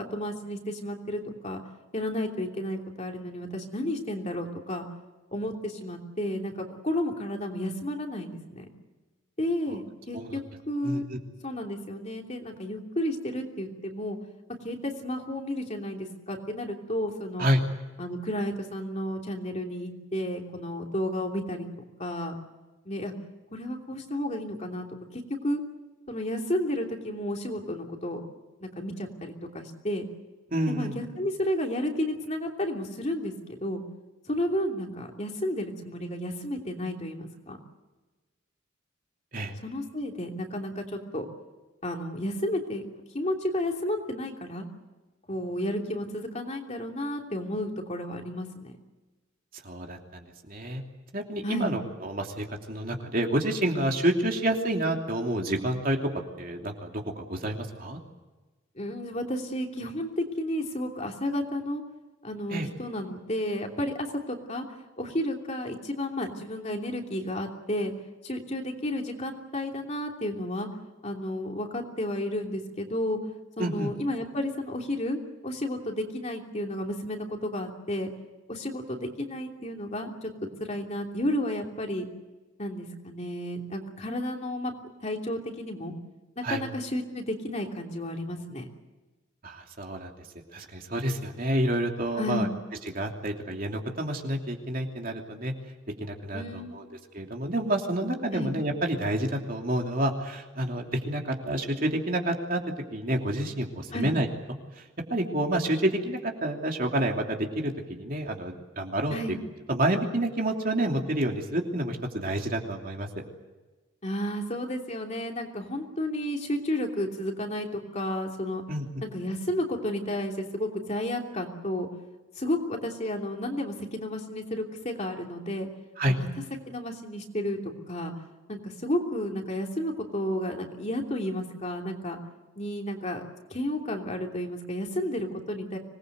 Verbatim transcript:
後回しにしてしまってるとか、やらないといけないことあるのに私何してんだろうとか思ってしまって、なんか心も体も休まらないんですね。で、あ、結そうなんです。うん局うん。そうなんですよね。で、なんかゆっくりしてるって言っても、ま、携帯スマホを見るじゃないですかってなると、その、はい。あの、クライアントさんのチャンネルに行って、この動画を見たりとか、ね、いや、これはこうした方がいいのかなとか、結局、その休んでる時もお仕事のことをなんか見ちゃったりとかして、で、ま、うんうん。逆にそれがやる気に繋がったりもするんですけど、その分なんか休んでるつもりが休めてないと言いますか、ええ。そのせいでなかなかちょっと、あの、休めて気持ちが休まってないから、こうやる気も続かないんだろうなって思うところはありますね。そうだったんですね。ちなみに今はい。のこの、ま、生活の中で、ご自身が集中しやすいなって思う時間帯とかって、なんかどこかございますか？うん、私基本的にすごく朝型の、あの、ええ。人なので、やっぱり朝とかお昼が一番、ま、自分がエネルギーがあって、集中できる時間帯だなっていうのは、あの、分かってはいるんですけど、その、うんうん。今やっぱりそのお昼、お仕事できないっていうのが娘のことがあって、お仕事できないっていうのがちょっと辛いなって、夜はやっぱりなんですかね、なんか体の、ま、体調的にもなはい。かなか集中できない感じはありますね。ああ、そうなんですよ。確かにそうですよね。いろいろと、まあ、はい。育児があったりとか、家のこともしなきゃいけないってなるとね、できなくなると思うん。うんですけれども、でも、ま、その中でええ、もね、やっぱり大事だと思うのは、あの、できなかった、集中できなかったって時にね、ご自身を責めはい、ないこと。やっぱりこう、ま、集中できなかったんだったらしょうがない、またできる時にね、あの、頑張ろうっはい。ていう、ちょっと前向きな気持ちをね、持てるようにするっていうのも一つ大事だと思います。ああ、そうですよね。なんか本当に集中力続かないとか、その、うんうん。なんか休むことに対してすごく罪悪感と、すごく私、あの、何でも先延ばしにする癖があるので、あ、はい。また先延ばしにしてるとか、なんかすごくなんか休むことがなんか嫌と言いますか、なんかに、なんか嫌悪感があると言いますか、休んでることに対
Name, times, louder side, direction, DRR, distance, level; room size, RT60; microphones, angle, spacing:
voice 1, 0.0-1.6 1.9-4.8 5.3-8.7 9.4-11.1 11.4-14.2 14.6-17.5 18.0-21.7 22.0-22.3 22.8-23.1 23.5-24.8 25.1-25.6 26.1-28.2 28.6-30.1 30.7-33.8 34.3-37.6 39.6-41.3 41.8-42.8 43.1-44.7 45.3-48.7 51.4-51.8 58.8-61.8 62.2-64.6 65.0-67.9 68.2-70.7 71.0-73.2 73.6-75.2 75.4-78.1 78.5-80.3 80.6-82.0 82.6-84.7 85.0-85.9 86.4-88.7 92.2-92.5 96.3-96.8 98.3-98.5 103.9-104.1 109.1-109.4 114.0-118.6 119.0-121.9 122.4-125.7 126.1-126.3 126.7-128.1 128.5-132.2 132.6-133.2 133.5-135.8, left 1 dB, 30° left, 1 dB, 3.0 m, -32 dB
voice 2, 10.8-11.2 17.4-17.6 30.5-31.0 39.3-39.5 49.6-50.8 51.1-56.1 56.4-58.0 62.5-62.7 73.6-73.9 86.4-86.6 89.4-90.1 90.5-92.5 92.9-95.5 96.0-96.8 97.1-102.6 102.9-104.3 105.1-109.1 109.7-113.1 118.7-118.9 126.0-126.2, right 1 dB, 40° right, 2 dB, 2.9 m, -29 dB
26.0 x 20.0 x 8.1 m, 1.2 s
head